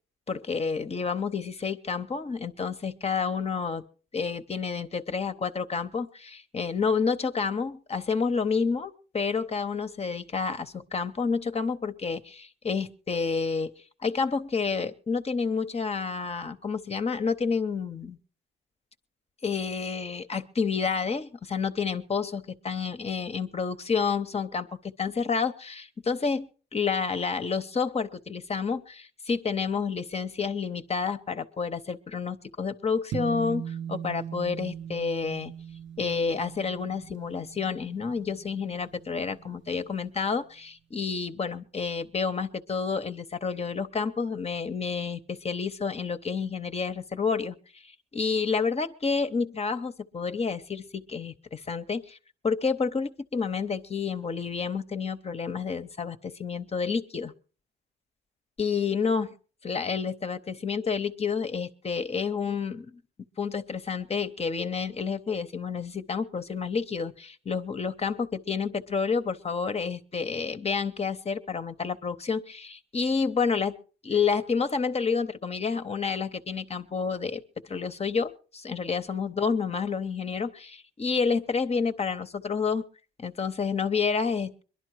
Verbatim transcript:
porque llevamos dieciséis campos, entonces cada uno eh, tiene de entre tres a cuatro campos. Eh, no, no chocamos, hacemos lo mismo, pero cada uno se dedica a sus campos. No chocamos porque este, hay campos que no tienen mucha, ¿cómo se llama? No tienen eh, actividades, o sea, no tienen pozos que están en, en- en producción, son campos que están cerrados. Entonces, la, la- los software que utilizamos, sí tenemos licencias limitadas para poder hacer pronósticos de producción o para poder este, eh, hacer algunas simulaciones, ¿no? Yo soy ingeniera petrolera, como te había comentado, y bueno, eh, veo más que todo el desarrollo de los campos, me, me especializo en lo que es ingeniería de reservorios. Y la verdad que mi trabajo se podría decir sí que es estresante. ¿Por qué? Porque últimamente aquí en Bolivia hemos tenido problemas de desabastecimiento de líquidos. Y no, la- el desabastecimiento de líquidos este, es un punto estresante que viene el jefe y decimos necesitamos producir más líquidos. Los, los campos que tienen petróleo, por favor, este, vean qué hacer para aumentar la producción. Y bueno, la- lastimosamente lo digo entre comillas, una de las que tiene campo de petróleo soy yo. En realidad somos dos nomás los ingenieros y el estrés viene para nosotros dos. Entonces nos vieras,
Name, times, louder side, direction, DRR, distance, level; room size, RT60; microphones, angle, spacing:
voice 1, 0.3-3.8 4.1-13.7 14.0-18.2 19.4-24.7 25.0-35.5 36.0-47.6 47.8-52.2 52.4-57.3 58.6-59.3 59.6-62.9 63.4-73.7 74.0-82.8 83.2-84.6, left 5 dB, 30° left, 10 dB, 0.9 m, -29 dB
sound 1, 33.1-39.7, right 9 dB, 65° right, 0.7 m, -39 dB
22.0 x 11.5 x 4.7 m, 0.40 s
cardioid pair, 90°, 20 cm